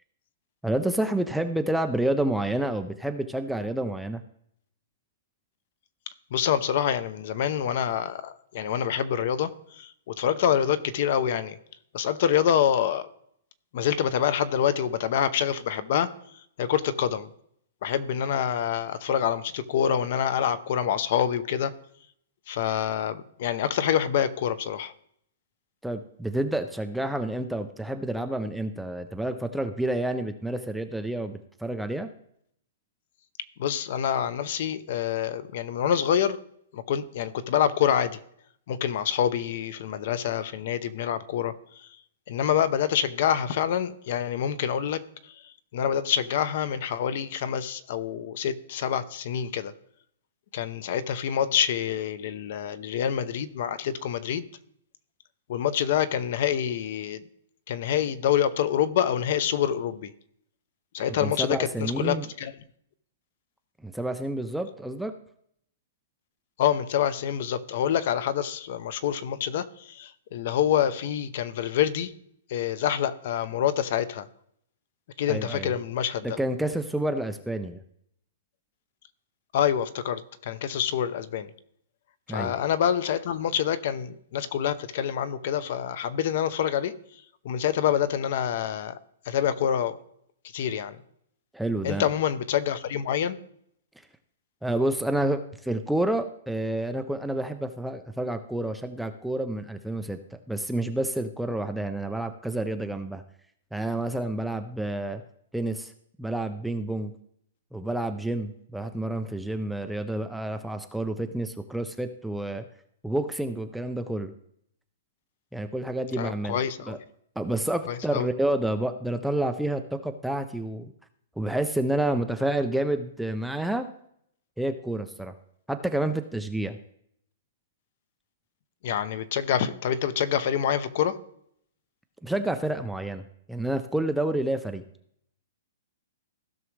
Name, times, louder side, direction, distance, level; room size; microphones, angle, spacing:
voice 1, 0.6-4.2 25.8-32.1 61.1-62.3 63.8-65.1 75.3-75.8 76.2-77.8 82.3-82.5 91.5-92.1 94.0-94.1 94.6-103.2 103.7-105.2 105.5-105.9 106.2-107.1 107.7-112.6 113.0-114.3 115.5-116.6 116.8-117.0 117.4-120.9 121.4-123.9 124.6-125.3 125.7-126.8 132.2-133.2 133.5-134.8, right 1 dB, ahead, 0.3 m, -29 dB
voice 2, 6.3-9.5 9.8-11.6 11.9-13.1 13.7-16.1 16.6-17.3 17.8-21.7 22.5-24.9 33.6-36.4 36.7-38.2 38.7-41.5 42.3-45.0 45.7-49.7 50.5-54.5 55.5-57.2 57.7-60.1 60.9-62.5 66.6-72.1 72.5-74.3 75.2-76.4 79.5-81.5 82.3-86.9 87.4-89.0 89.3-90.0 90.5-91.0 91.8-93.4 116.2-117.0 118.1-118.3 128.8-131.2, left 9 dB, 45° left, 0.6 m, -26 dB
16.0 x 6.0 x 3.2 m
hypercardioid pair, 170°, 0 cm